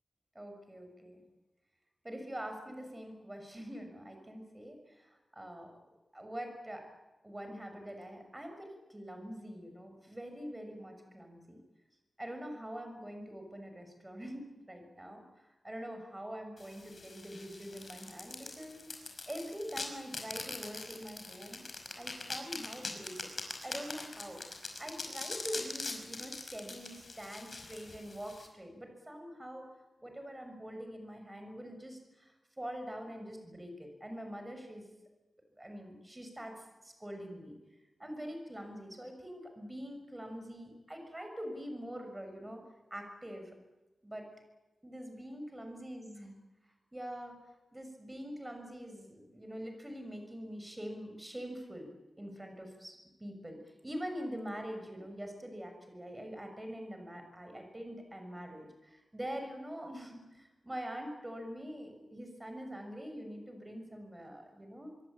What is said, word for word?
Okay, okay. But if you ask me the same question, you know, I can say, uh, what uh, one habit that I have, I'm very clumsy, you know, very, very much clumsy. I don't know how I'm going to open a restaurant right now. I don't know how I'm going to take the dishes in my hand because every time I try to work in my home, I somehow break it. I don't know how. I try to be, you know, steady, stand straight and walk straight, but somehow whatever I'm holding in my hand will just fall down and just break it. And my mother, she's, I mean, she starts scolding me. I'm very clumsy. So I think being clumsy, I try to be more, uh, you know, active. But this being clumsy is, yeah, this being clumsy is, you know, literally making me shame, shameful in front of s- people. Even in the marriage, you know, yesterday actually, I, I attended a ma- I attend a marriage. There, you know, my aunt told me his son is hungry. You need to bring some, uh, you know.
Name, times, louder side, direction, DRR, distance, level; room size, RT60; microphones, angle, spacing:
voice 1, 0.3-1.2 2.0-5.7 6.1-6.9 7.2-11.6 12.2-18.8 19.3-21.6 21.9-23.3 23.6-24.4 24.8-29.7 30.0-34.9 35.6-37.6 38.0-42.6 42.9-43.5 44.0-44.3 44.8-46.3 46.9-47.4 47.7-64.9, equal, 15° right, 5 dB, 6.4 m, -44 dB
sound 1, 16.6-28.5, left 3 dB, 45° left, 5.4 m, -43 dB
25.5 x 23.0 x 9.0 m, 1.1 s
wide cardioid pair, 120°, 0 cm